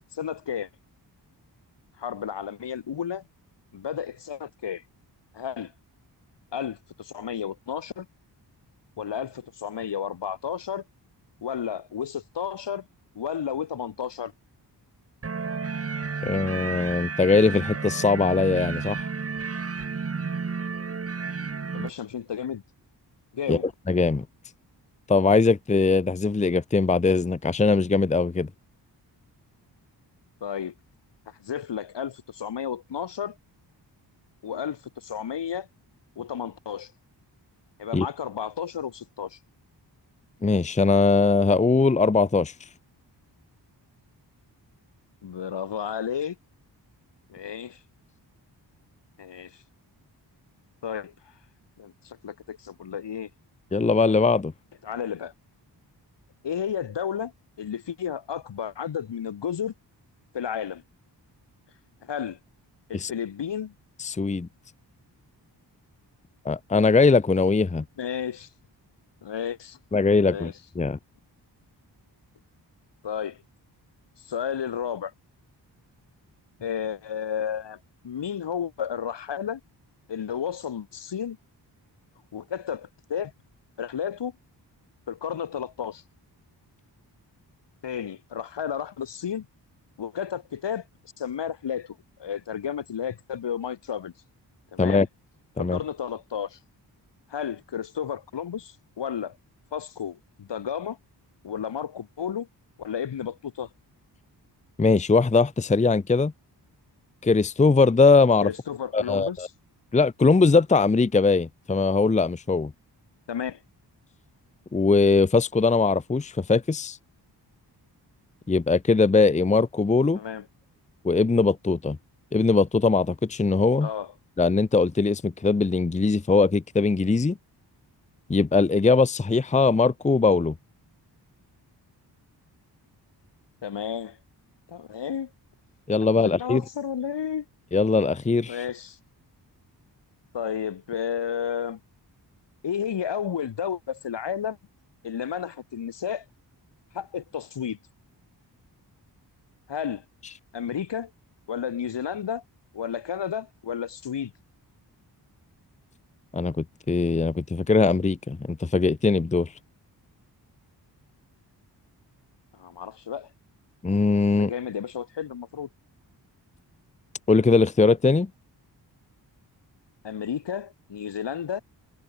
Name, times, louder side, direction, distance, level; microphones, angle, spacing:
voice 1, 0.1-0.7 2.0-3.3 3.7-4.8 5.3-5.7 6.5-8.1 9.0-10.8 11.4-12.9 13.1-14.3 21.7-22.6 23.3-23.7 30.4-30.7 31.3-33.4 34.4-35.7 36.2-36.9 37.8-39.4 45.2-46.4 47.3-47.8 49.2-49.6 50.8-51.1 51.8-53.3 54.8-55.3 56.4-57.3 57.6-59.7 60.3-60.8 62.0-62.4 62.9-63.7 68.0-68.5 69.2-69.8 70.2-70.5 73.0-73.4 74.2-75.1 76.6-77.8 78.0-79.6 80.1-81.4 82.3-83.3 83.8-84.3 85.1-86.0 87.8-89.5 90.0-90.8 91.2-94.1 94.7-95.1 95.6-96.6 97.3-99.4 99.7-101.0 101.4-102.5 102.8-103.7 108.4-109.5 113.3-113.6 120.1-120.5 123.8-124.1 133.6-134.2 134.7-135.3 136.0-137.4 138.5-139.0 140.3-141.8 142.6-144.6 145.0-146.2 146.9-147.8 149.7-150.0 150.5-151.1 151.5-152.4 152.7-154.3 162.5-163.3 164.4-165.7 170.0-171.6, left 8 dB, 75° left, 3.1 m, -32 dB
sound 1, 15.2-21.9, right 5 dB, 35° right, 2.1 m, -32 dB
voice 2, 16.2-19.1 23.5-23.6 23.9-24.2 25.1-28.5 37.9-38.1 40.4-42.5 53.7-54.5 62.9-63.1 64.0-64.5 66.4-67.8 69.9-71.0 94.8-95.1 95.6-95.8 104.8-106.3 107.2-108.5 108.9-109.5 109.9-112.7 114.7-117.0 118.5-120.2 121.0-122.0 122.3-123.9 124.4-127.4 128.3-130.5 135.9-136.6 137.7-138.6 156.3-159.5 163.8-164.5 167.3-168.3, left 4 dB, 15° left, 0.7 m, -21 dB
wide cardioid pair, 165°, 42 cm